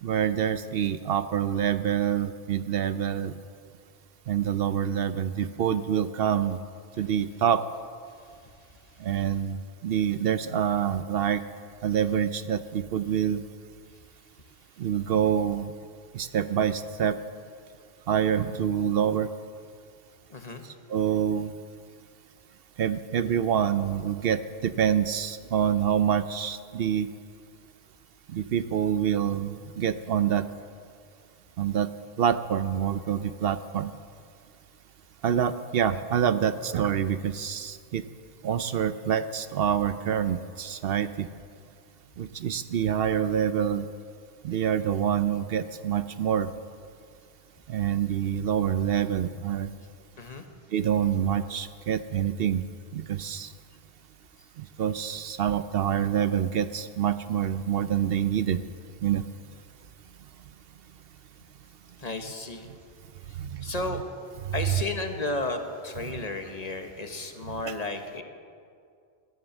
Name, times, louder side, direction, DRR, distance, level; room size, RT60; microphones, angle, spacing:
voice 1, 0.0-3.3 4.3-6.6 7.0-7.6 9.0-11.4 11.8-13.4 14.8-15.7 16.1-17.2 18.1-19.3 20.9-21.5 22.8-27.1 28.3-30.5 31.6-31.9 32.2-33.9 35.2-38.0 38.4-41.3 42.2-43.9 44.4-46.5 47.7-49.7 50.7-52.6 52.9-53.5 54.6-58.6 59.0-59.2 63.4-63.7 64.4-64.5 66.1-66.2 67.7-67.8, right 9 dB, 65° right, 12 dB, 0.7 m, -26 dB
voice 2, 20.3-20.6 50.2-50.4 62.0-62.7 63.6-64.0 64.5-68.2, left 2 dB, 40° left, 5 dB, 1.3 m, -33 dB
17.5 x 11.0 x 7.1 m, 2.3 s
omnidirectional pair, 1.1 m